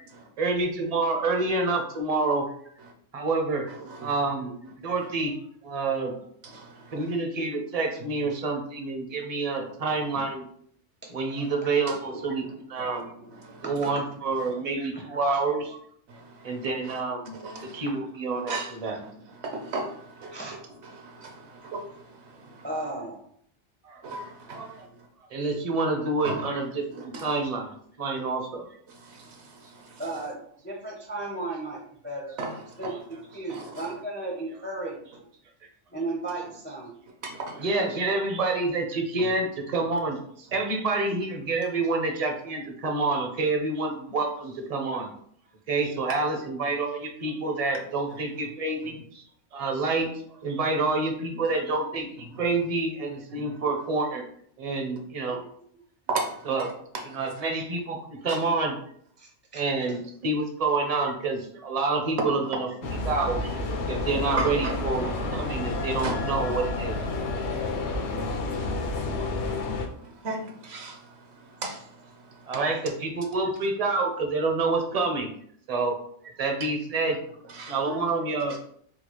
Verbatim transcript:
early tomorrow, early enough tomorrow. However, um, Dorothy uh, communicate or text me or something and give me a timeline when he's available so we can um, go on for maybe two hours and then um, the queue will be on after that. Uh, Unless you want to do it on a different timeline, fine also. Uh, different timeline might be better. Still confused. I'm going to encourage and invite some. Yeah, get everybody that you can to come on. Everybody here, get everyone that y'all can to come on, okay? Everyone's welcome to come on, okay? So Alice, invite all your people that don't think you're crazy. Uh, Light, invite all your people that don't think you're crazy, and the same for a corner. And, you know, so, you know, as many people can come on and see what's going on, because a lot of people are going to freak out if they're not ready for something if they don't know what it is. All right, because people will freak out because they don't know what's coming. So, with that being said, shalom, y'all.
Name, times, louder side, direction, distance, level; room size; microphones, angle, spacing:
voice 1, 0.4-2.5 3.1-3.6 4.0-4.5 4.8-6.1 6.9-10.4 11.1-12.4 12.7-13.1 13.6-15.7 16.4-17.4 17.6-19.0 23.8-24.0 24.5-24.9 25.3-27.7 28.0-28.7 37.6-45.1 45.7-49.2 49.5-54.2 54.6-55.5 56.5-56.7 57.0-58.8 59.5-62.7 63.0-63.5 63.9-66.9 72.5-75.3 75.7-76.0 76.4-77.2 77.6-78.5, right 3 dB, 45° right, 0.5 m, -28 dB
voice 2, 3.7-4.1 4.6-4.7 6.4-7.1 9.6-9.7 11.4-11.5 11.9-12.0 12.8-13.6 16.1-16.9 17.3-17.8 18.5-20.4 20.9-22.7 24.0-25.1 26.2-26.5 26.9-27.3 28.9-30.0 32.4-32.9 33.5-33.9 37.2-37.7 39.2-39.3 46.1-46.2 52.3-52.4 53.3-53.6 56.1-57.2 58.3-58.4 62.2-62.3 64.4-64.8 66.0-66.2 67.4-67.6 68.0-68.1 68.4-72.6 77.5-77.8, right 3 dB, 65° right, 0.9 m, -37 dB
voice 3, 13.6-14.0 14.9-15.4 20.3-20.5 22.6-23.3 30.0-32.4 32.8-35.2 35.9-36.9 59.2-59.6, right 2 dB, 15° left, 0.3 m, -35 dB
sound 1, 62.8-69.9, left 2 dB, 70° left, 0.8 m, -30 dB
sound 2, 63.8-68.3, right 1 dB, 85° right, 1.5 m, -43 dB
3.9 x 2.3 x 2.9 m
omnidirectional pair, 1.2 m